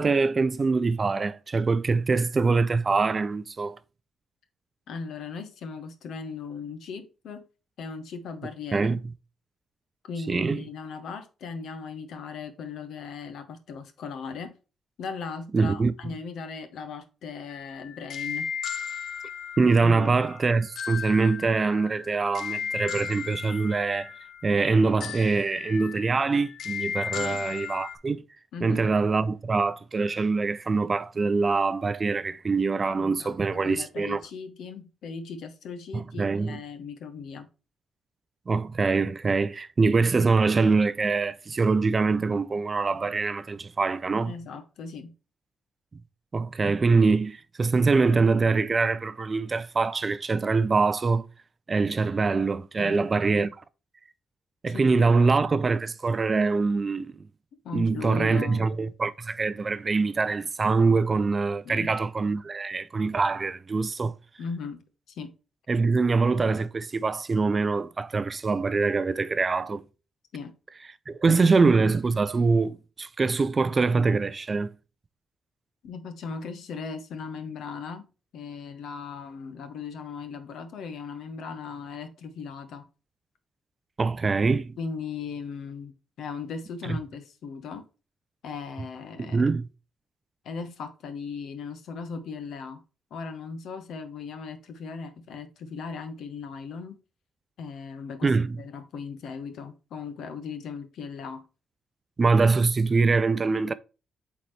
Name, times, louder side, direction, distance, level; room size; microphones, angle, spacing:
voice 1, 0.0-3.8 8.7-9.0 10.3-10.6 15.5-15.9 19.6-24.1 24.4-28.2 28.6-34.2 35.9-36.6 38.5-44.3 46.3-51.2 51.7-53.5 54.6-57.1 57.7-64.1 65.7-69.8 71.1-74.7 84.0-84.8 86.8-87.0 89.2-89.6 98.2-98.6 102.2-103.7, right 4 dB, 25° right, 0.3 m, -24 dB
voice 2, 4.9-7.5 7.8-9.0 10.0-14.5 15.0-18.5 19.8-20.1 27.1-27.5 28.5-28.9 33.0-37.5 44.2-45.1 52.8-53.1 54.7-55.1 57.6-58.6 61.6-61.9 64.4-64.8 65.1-65.3 70.3-70.5 75.8-78.1 78.3-82.9 84.8-85.9 86.2-87.9 88.4-89.5 90.4-92.8 93.1-97.0 97.6-98.3 98.6-101.4, left 5 dB, 70° left, 1.1 m, -38 dB
sound 1, 17.5-28.0, left 7 dB, 55° left, 0.7 m, -36 dB
8.4 x 4.1 x 3.2 m
cardioid pair, 165°, 0 cm